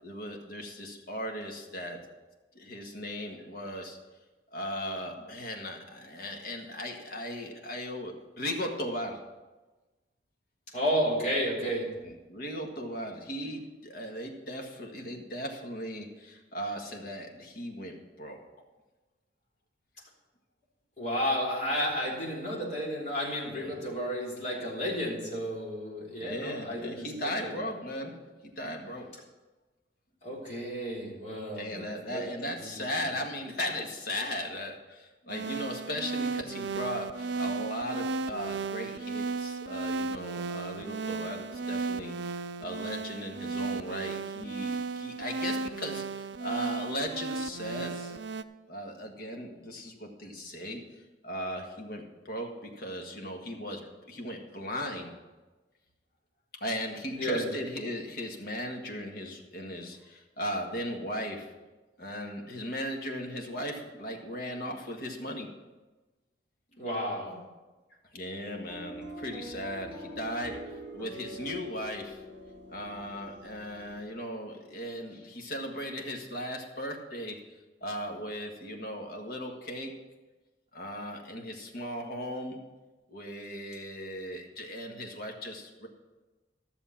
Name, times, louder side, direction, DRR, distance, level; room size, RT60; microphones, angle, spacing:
voice 1, 0.0-2.0 2.6-4.0 4.5-9.2 12.0-18.4 23.5-23.8 26.2-28.1 28.6-29.1 31.6-48.2 48.7-50.8 51.2-55.1 56.6-61.5 62.0-65.5 68.1-70.6 70.9-72.2 72.7-77.4 77.8-79.9 80.7-82.6 83.1-85.9, equal, 60° left, 2 dB, 1.7 m, -37 dB
voice 2, 10.7-11.9 21.0-27.5 30.2-32.2 32.6-32.8 35.2-35.3 57.2-57.5 66.7-67.4, equal, 40° left, -4 dB, 3.4 m, -32 dB
sound 1, 35.3-48.4, right 4 dB, 80° right, 0.5 m, -35 dB
sound 2, 68.7-74.0, equal, 15° left, 1.9 m, -44 dB
13.5 x 6.9 x 5.8 m, 1.2 s
head